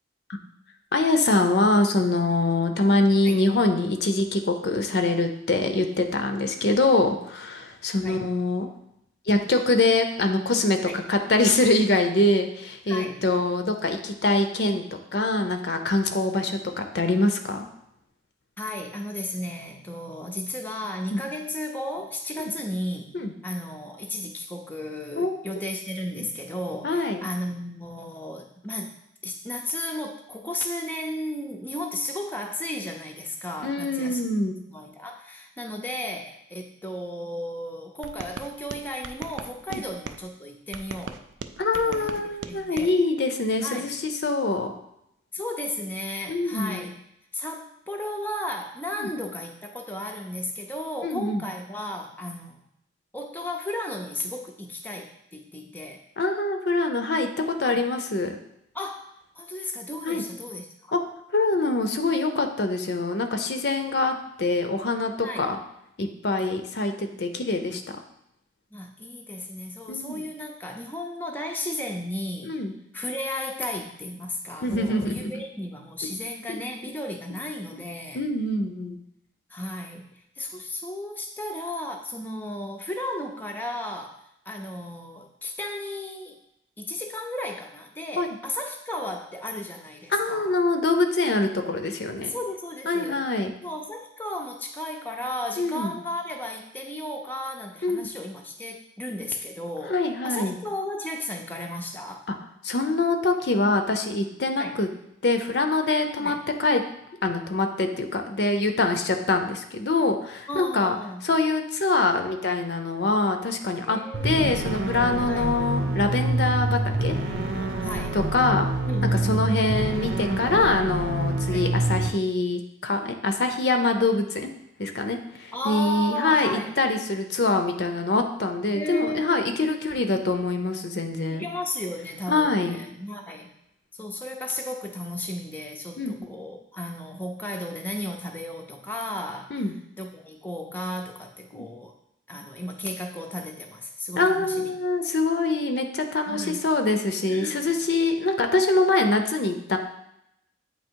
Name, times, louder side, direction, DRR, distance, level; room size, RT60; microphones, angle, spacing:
voice 1, 0.9-8.7 9.3-14.8 15.1-17.7 21.1-21.2 23.1-23.3 25.2-25.4 26.2-26.3 26.8-27.3 33.6-34.6 39.7-39.8 41.6-44.7 46.3-46.9 49.0-49.1 51.0-51.4 56.2-58.4 60.0-60.2 60.9-61.0 61.3-65.6 66.0-67.8 69.9-70.2 72.4-72.7 74.6-75.4 76.5-76.6 78.1-79.0 88.2-88.4 90.1-92.3 92.9-93.5 95.6-95.9 97.8-98.1 99.9-100.6 102.3-102.4 102.6-104.9 105.2-106.8 107.2-111.0 111.2-117.2 118.1-118.7 119.2-124.5 124.8-131.4 132.3-132.8 136.0-136.1 139.5-139.7 141.5-141.6 144.2-149.8, left 2 dB, 60° left, 6 dB, 0.6 m, -24 dB
voice 2, 12.9-13.2 16.8-16.9 18.6-23.1 23.4-28.9 29.2-34.2 34.7-41.2 41.7-42.9 43.6-43.9 45.3-46.9 47.3-52.7 53.1-56.0 57.6-57.8 58.7-59.1 59.4-60.9 65.2-65.5 66.4-66.5 67.1-67.8 68.7-72.5 72.9-78.2 79.5-84.2 84.5-86.4 86.8-90.5 92.2-93.2 93.6-100.0 100.2-102.3 104.6-104.8 106.2-106.4 109.0-109.1 110.5-111.3 113.8-114.6 115.3-115.5 117.8-118.2 118.9-119.5 121.5-121.7 125.5-126.7 128.7-129.8 131.3-133.5 134.0-139.6 140.0-141.9 142.3-144.7 146.3-146.7 147.3-147.8, left 1 dB, 10° left, 1 dB, 0.5 m, -34 dB
sound 1, 38.0-40.2 40.7-42.9, right 5 dB, 90° right, 0.4 m, -38 dB
sound 2, 114.1-122.1, right 2 dB, 60° right, 0.7 m, -26 dB
8.4 x 2.9 x 4.5 m, 0.79 s
head